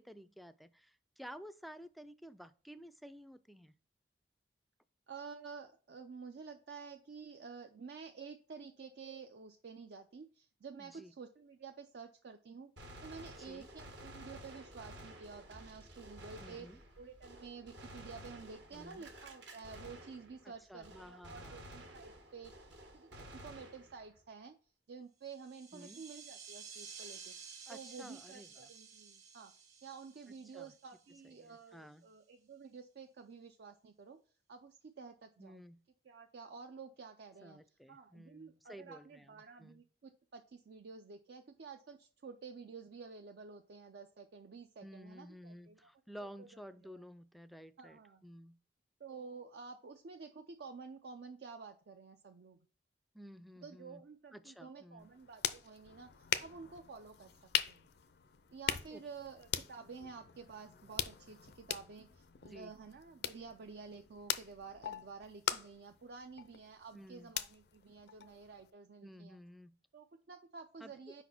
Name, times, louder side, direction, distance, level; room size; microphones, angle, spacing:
voice 1, 0.0-3.7 10.8-11.1 13.3-13.7 16.4-16.8 18.7-19.1 20.7-21.6 25.7-26.0 27.7-28.7 30.5-30.7 31.2-32.2 35.4-35.8 37.4-39.8 44.8-48.6 53.1-54.0 54.3-55.1 58.9-59.0 62.4-62.7 66.9-67.3 69.0-69.8 70.8-70.9, equal, ahead, 0.3 m, -53 dB
voice 2, 5.1-12.7 13.0-16.7 17.0-24.6 24.9-27.4 27.7-29.5 29.8-34.2 34.5-35.6 36.1-37.6 37.9-45.8 46.2-46.5 46.9-47.0 47.8-48.2 49.0-52.7 53.6-57.4 57.7-57.9 58.5-69.4 69.9-71.2, right 5 dB, 65° right, 0.4 m, -51 dB
Gunshot gunfire, 12.8-20.6 20.8-24.2, right 1 dB, 85° right, 1.7 m, -53 dB
sound 1, 25.3-31.4, right 6 dB, 45° right, 1.2 m, -53 dB
Carrots snapping, 55.0-68.7, left 10 dB, 65° left, 0.4 m, -42 dB
4.9 x 4.1 x 5.8 m
head